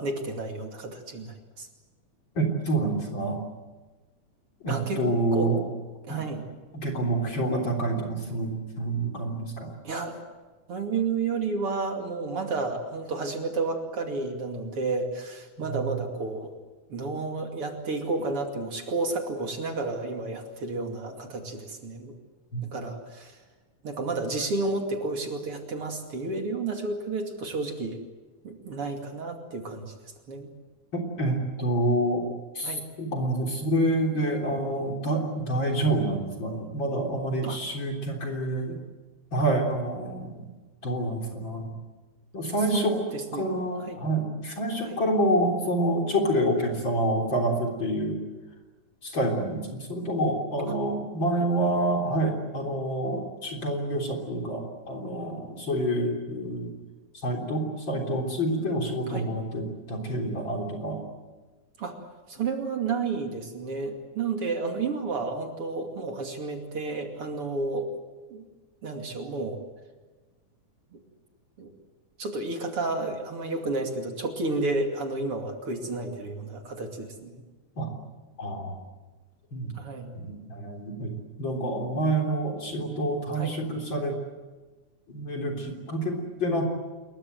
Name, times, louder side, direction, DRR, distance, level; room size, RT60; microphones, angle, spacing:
voice 1, 0.0-1.7 4.7-5.0 5.3-5.5 6.1-6.5 9.8-10.2 10.7-16.5 16.9-22.1 22.6-23.4 23.8-28.0 28.4-29.9 30.3-30.5 32.6-32.8 37.4-37.6 42.7-43.5 43.8-44.0 44.8-45.0 50.7-50.8 59.1-59.3 61.8-67.9 68.3-68.5 68.8-69.6 70.9-71.0 71.6-71.7 72.2-77.4 79.7-80.2 83.3-83.5, right 3 dB, 45° right, 3 dB, 3.3 m, -31 dB
voice 2, 2.4-3.4 4.6-5.6 6.1-6.2 6.7-9.7 15.7-15.9 22.5-22.6 30.9-32.3 32.5-38.8 39.3-40.5 40.8-41.8 42.3-43.0 43.3-48.2 49.0-56.7 57.2-61.0 77.8-77.9 78.4-78.8 79.5-79.8 80.1-84.1 85.1-86.6, right 1 dB, 40° left, 1 dB, 4.1 m, -28 dB
28.0 x 22.0 x 7.9 m, 1.3 s
omnidirectional pair, 3.5 m